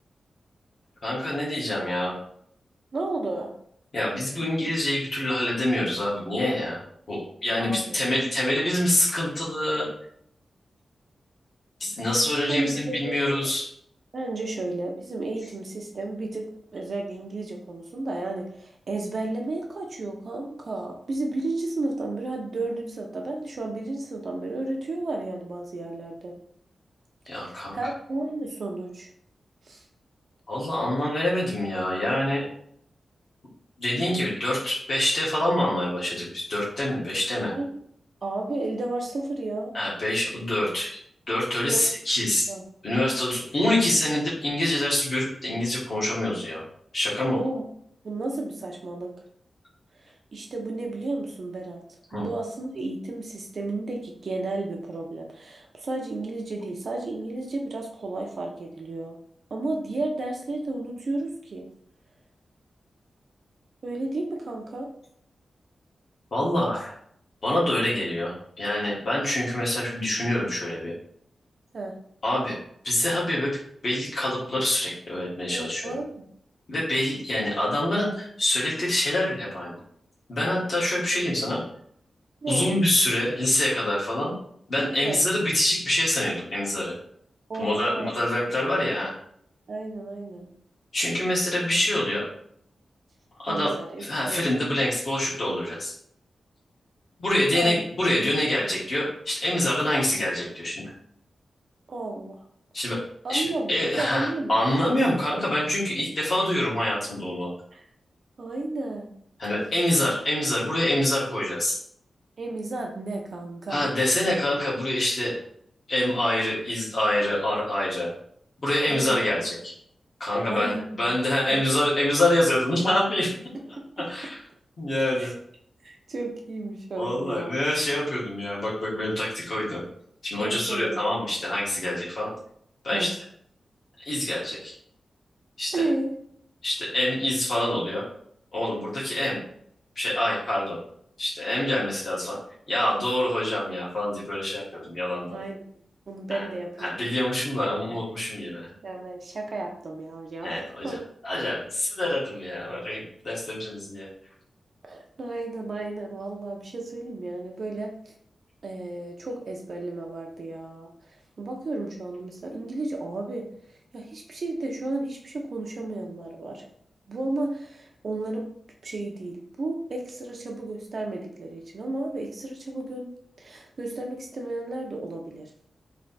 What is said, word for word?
Kanka ne diyeceğim ya? Ne oldu? Ya biz bu İngilizceyi bir türlü halledemiyoruz abi. Niye ya? Bu, yani biz Abi, temel, temelimiz mi sıkıntılı? Biz nasıl öğreneceğimizi bence bilmiyoruz. bence şöyle bizim eğitim sistemi bir tık özellikle İngilizce konusunda yani ezberlemeye kaçıyor kanka. Bizi birinci sınıftan beri hadi dördüncü sınıfta ben de şu an birinci sınıftan beri öğretiyorlar yani bazı yerlerde. Ya kanka. Her aynı sonuç. Vallahi anlam veremedim ya. Yani dediğin gibi dört beşte falan mı almaya başladık biz? Dörtte mi beşte mi? Hı. Abi elde var sıfır ya. Ha beş dört dört öyle Dört. sekiz. Ya. Üniversitede on iki senedir İngilizce dersi görüp de İngilizce konuşamıyoruz ya. Şaka mı bu? Oğlum, bu nasıl bir saçmalık? İşte bu ne biliyor musun Berat? Bu Hı. aslında eğitim sistemindeki genel bir problem. Bu sadece İngilizce değil. Sadece İngilizce biraz kolay fark ediliyor. Ama diğer dersleri de unutuyoruz ki. Öyle değil mi kanka? Vallahi bana da öyle geliyor. Yani ben çünkü mesela düşünüyorum şöyle bir. He. Abi bize abi böyle belli kalıpları sürekli öğretmeye Evet, çalışıyor. doğru. Ve belli, yani adamların söyledikleri şeyler bile hep aynı. Ben hatta şöyle bir şey diyeyim sana. Ne? Uzun bir süre liseye kadar falan ben He. emzarı bitişik bir şey sanıyordum emzarı. Bu modern, Oha. modern webler var ya. Aynen aynen. Çünkü mesela bir şey oluyor. Adam Emzer, ha, emzer. fill in the blanks boşluk dolduracağız. Buraya diye ne, Allah. buraya diyor ne gelecek diyor. İşte emzardan hangisi gelecek diyor şimdi. Allah. Şimdi, şimdi Anlamadım. e, Sen ha, anlamıyorsun. anlamıyorum kanka ben çünkü ilk defa duyuyorum hayatımda onu. Aynen. Hani emzar, emzar buraya emzar koyacağız. Emizat ne kanka? Ha desene kanka buraya işte em ayrı, iz ayrı, ar ayrı. Buraya emzar Aynen. gelecek. Kanka ben Aynen. ben de emzar emzar yazıyordum ne yapayım? Yani Çok iyiymiş abi vallahi ya. ne şey yapıyordum ya. Bak bak benim taktik oydu. Şimdi hoca Evet soruyor evet. tamam mı işte hangisi gelecek falan. Ben işte He. iz gelecek. İşte He. işte em iz falan oluyor. Oğlum buradaki em şey ay pardon. İşte em gelmesi lazım falan. Ya doğru hocam ya falan diye böyle şey yapıyordum yalandan. Aynen. Bunu ben de Ha, ha, yapıyordum. biliyormuşum da ama unutmuşum gibi. Yani şaka yaptım ya hocam. Evet hocam. Hocam siz aradım ya. Bakayım ders demişsiniz diye. Aynen aynen. Vallahi bir şey söyleyeyim mi? Yani böyle eee, çok ezberleme vardı ya. Bakıyorum şu an mesela İngilizce abi. Ya hiçbir şeyde şu an hiçbir şey konuşamayanlar var. Bu ama onların şeyi değil. Bu ekstra çaba göstermedikleri için ama abi ekstra çaba gö- göstermek istemeyenler de olabilir.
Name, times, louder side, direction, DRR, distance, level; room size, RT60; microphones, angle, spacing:
voice 1, 1.0-2.2 3.9-6.8 7.1-9.9 11.8-13.7 27.2-27.8 30.5-32.5 33.8-37.5 39.7-41.0 41.3-42.5 42.8-46.6 46.9-47.4 52.1-52.3 66.3-66.9 67.4-70.9 72.2-72.6 72.8-76.0 76.7-79.8 80.3-81.6 82.5-84.3 84.7-86.9 87.6-89.1 90.9-92.3 93.4-93.7 94.0-96.0 97.2-100.9 102.7-103.0 103.3-107.5 109.4-111.8 113.7-115.4 115.9-118.1 118.6-119.7 120.2-120.7 121.0-123.4 124.0-124.4 124.8-125.3 126.9-129.8 130.2-132.3 132.8-133.1 134.0-134.8 135.6-135.8 136.6-138.0 138.5-139.4 139.9-140.8 141.2-142.4 142.7-145.4 146.3-146.5 146.8-148.7 150.4-151.0 151.2-154.1, left 1 dB, 45° left, -7 dB, 1.3 m, -26 dB
voice 2, 2.9-3.5 7.6-8.0 12.5-13.2 14.1-26.3 27.3-29.1 29.6-29.8 37.5-37.7 38.2-39.7 41.7-41.9 42.5-42.6 47.3-47.6 48.0-49.1 50.0-51.8 52.1-59.2 59.5-61.7 63.8-64.9 71.7-71.9 75.5-76.2 82.4-82.7 85.0-85.2 87.5-88.1 89.7-90.5 93.5-94.5 97.5-97.8 101.9-102.4 103.2-104.6 107.7-107.8 108.4-109.1 112.4-113.8 118.9-119.3 120.5-121.0 121.5-121.8 124.0-124.1 125.2-125.3 125.8-127.5 130.4-131.0 132.9-133.1 135.7-136.1 144.7-144.8 145.3-145.6 146.1-146.9 148.8-150.5 150.8-151.0 154.8-158.1 158.6-160.9 161.4-163.4 163.9-166.6 167.1-168.5 168.8-173.1 173.4-175.7, right 2 dB, 45° right, 1 dB, 0.6 m, -32 dB
3.2 x 2.7 x 4.0 m, 0.66 s
wide cardioid pair, 180°, 0 cm